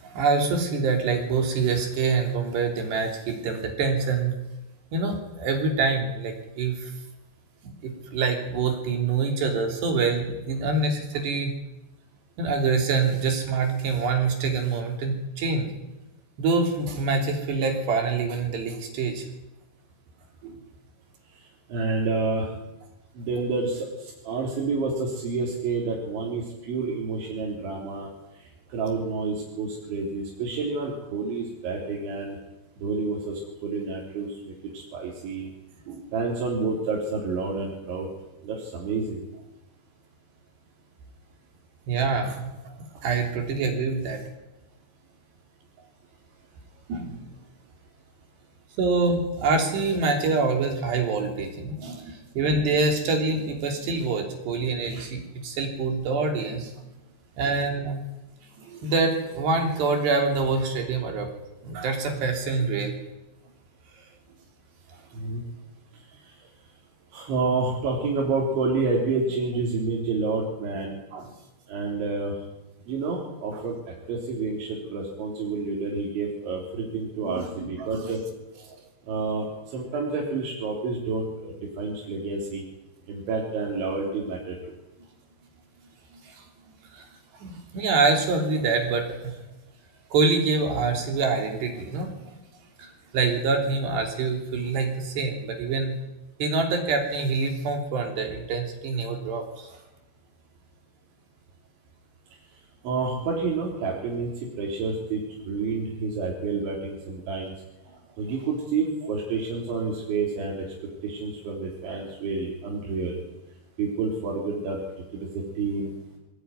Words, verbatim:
I also see that like both C S K and Bombay, the match give them the tension. You know, every time like if if like both team know each other so well, with unnecessary you know, aggression, just smart game, one mistaken moment and change. Those matches feel like final even in the league stage. And uh, then there's R C B versus C S K. That one is pure emotion and drama. Crowd noise goes crazy, especially when Kohli is batting and Dhoni versus Kohli naturals make it spicy. Fans on both sides are loud and proud. That's amazing. Yeah, I totally agree with that. So R C B matches are always high voltage. You know. Even they are struggling, people still watch. Kohli energy itself put the audience, and that one cover drive in the whole stadium around. That's a passion real. Uh, talking about Kohli, I P L changed his image a lot, man. And uh, you know, offered aggressive youngster responsible leader, he gave everything to R C B. But uh, sometimes I feel trophies don't define legacy, impact, and loyalty matter too. Yeah, I also agree that, but Kohli gave R C B identity, you know. Like without him, R C B will feel like the same. But even he's not the captain, he leads from front. The intensity never drops. Uh, but you know, captaincy pressures did ruined his I P L batting sometimes. You could see frustrations on his face and expectations from the fans were unreal. People forget that cricket is a team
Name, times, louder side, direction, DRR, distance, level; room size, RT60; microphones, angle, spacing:
voice 1, 0.0-4.3 4.9-6.9 7.6-11.5 12.4-15.7 16.4-19.3 20.4-20.6 35.9-36.0 41.9-42.7 43.0-44.2 46.9-47.2 48.8-56.7 57.4-58.0 58.6-61.3 61.6-62.9 71.1-71.3 73.5-73.6 77.3-78.1 78.7-78.8 86.2-86.4 86.9-87.1 87.3-89.4 90.1-92.3 92.8-96.0 96.4-99.8, right 4 dB, 65° right, 4 dB, 5.4 m, -26 dB
voice 2, 21.7-22.5 23.2-28.1 28.7-32.4 32.8-35.5 36.1-38.1 38.4-39.2 65.1-65.4 67.1-71.0 71.7-72.3 72.9-73.8 74.1-78.2 79.1-79.5 79.7-82.6 83.1-84.7 102.8-104.3 104.6-107.5 108.2-110.7 111.0-113.2 113.8-114.8 115.1-115.9, right 4 dB, 85° right, -2 dB, 6.1 m, -29 dB
22.5 x 18.0 x 9.7 m, 1.0 s
omnidirectional pair, 5.2 m